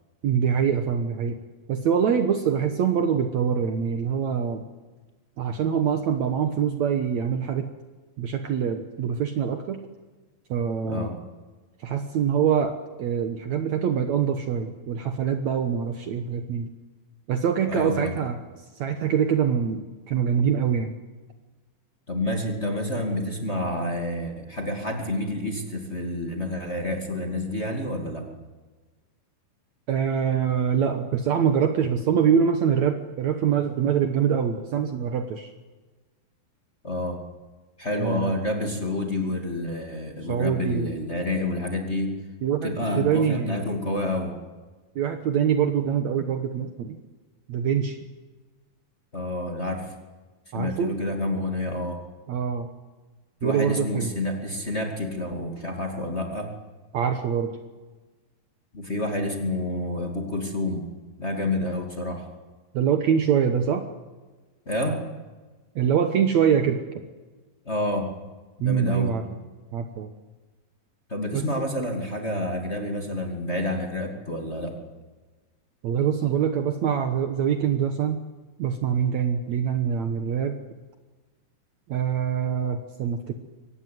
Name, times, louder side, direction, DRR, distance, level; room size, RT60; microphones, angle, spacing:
voice 1, 0.2-1.4 1.7-4.6 5.4-7.7 8.2-9.8 10.5-11.2 11.8-16.7 17.3-18.4 18.8-20.9 29.9-35.5 38.0-38.3 40.3-40.9 42.4-43.6 45.0-47.0 47.5-48.0 50.5-50.9 52.3-52.7 53.4-54.1 56.9-57.6 62.7-63.9 65.8-66.8 68.6-69.2 69.7-70.1 71.3-71.5 75.8-78.2 78.6-80.6 81.9-83.3, right 8 dB, 65° right, 8 dB, 2.1 m, -24 dB
voice 2, 10.8-11.2 17.7-18.1 22.1-28.3 36.8-37.2 37.8-42.2 42.6-44.4 49.1-49.9 50.5-52.0 53.4-56.5 58.7-60.9 61.2-62.3 64.7-65.1 67.7-68.1 68.6-69.2 71.1-74.8, left 1 dB, 20° left, 3 dB, 2.3 m, -29 dB
23.5 x 17.5 x 9.4 m, 1.3 s
omnidirectional pair, 4.2 m